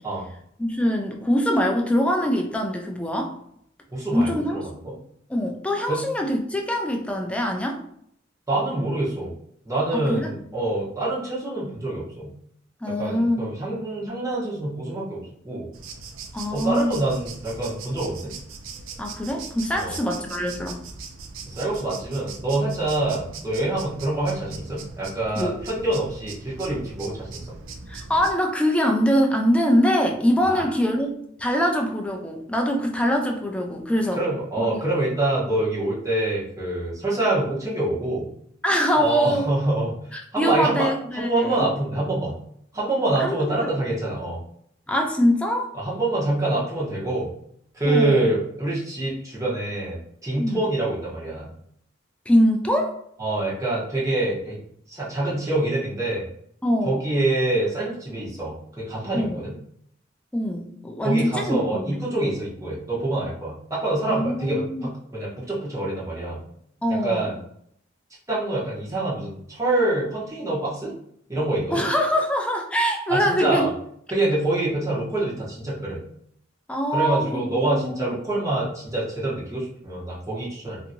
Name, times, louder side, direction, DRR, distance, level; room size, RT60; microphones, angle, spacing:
voice 1, 0.6-3.3 4.1-4.6 5.3-7.8 9.9-10.3 12.8-13.5 16.3-17.0 19.0-20.8 25.4-25.6 27.9-31.1 31.4-34.2 34.6-34.8 38.6-39.5 40.1-41.7 43.2-43.7 44.9-45.7 47.8-48.3 50.4-50.6 52.3-52.9 56.6-57.0 59.1-59.4 60.3-62.0 64.1-64.9 66.8-67.3 71.7-73.7 76.7-78.0, equal, 5° left, 2 dB, 0.3 m, -23 dB
voice 2, 3.9-4.9 5.9-6.0 8.5-9.3 9.6-12.3 13.0-15.7 16.5-18.3 19.7-20.0 21.5-27.4 30.4-30.7 34.2-38.3 39.0-39.9 40.3-42.4 42.7-44.4 45.7-47.3 47.7-51.5 53.2-54.6 54.9-56.2 56.8-59.5 61.0-66.4 67.0-67.3 68.3-70.9 71.3-71.8 73.1-73.7 74.1-76.0 76.9-80.8, right 2 dB, 15° right, -7 dB, 0.9 m, -26 dB
sound 1, 15.7-28.3, right 4 dB, 90° right, 0.4 m, -40 dB
2.8 x 2.5 x 2.6 m, 0.70 s
head